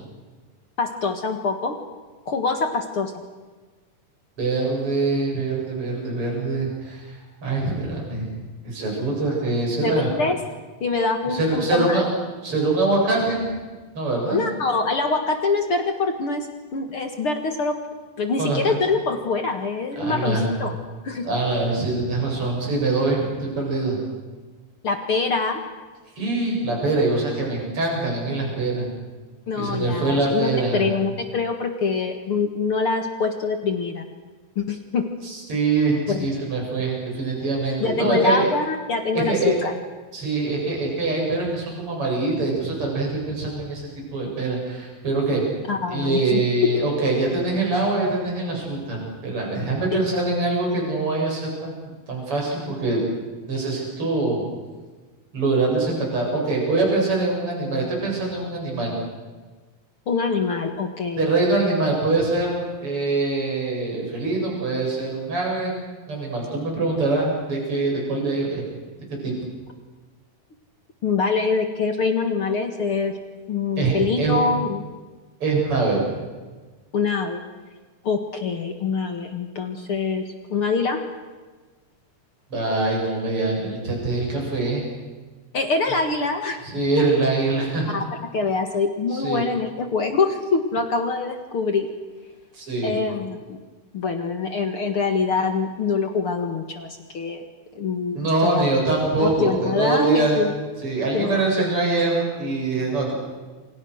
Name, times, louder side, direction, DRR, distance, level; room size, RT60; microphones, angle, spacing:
voice 1, 0.8-1.7 2.3-3.1 9.8-10.4 10.8-12.0 14.3-17.8 18.2-20.8 21.0-21.3 24.8-25.6 29.5-34.1 34.6-35.1 36.1-36.2 37.8-39.7 45.7-46.4 49.9-50.0 60.1-61.2 71.0-73.2 73.5-74.9 76.9-77.4 78.0-81.0 85.5-86.6 87.0-87.1 87.9-88.1 88.3-91.9 92.8-93.6 93.9-97.4 97.8-98.7 99.2-100.5 101.1-101.4, left 4 dB, 50° left, 5 dB, 1.8 m, -24 dB
voice 2, 4.4-8.3 8.6-10.1 11.3-12.0 12.4-13.4 14.0-14.4 18.4-18.8 20.0-20.5 21.2-24.0 26.2-28.9 29.6-30.8 35.2-38.5 39.1-39.5 40.1-43.8 44.1-45.4 45.9-53.0 53.5-54.4 55.3-58.9 61.2-65.8 66.1-68.6 69.1-69.3 73.8-74.4 75.4-76.0 82.5-84.8 86.6-87.9 89.1-89.4 92.5-93.0 98.2-100.4 100.8-103.1, right 3 dB, 30° right, -1 dB, 8.7 m, -24 dB
28.5 x 26.5 x 6.5 m, 1.3 s
omnidirectional pair, 4.7 m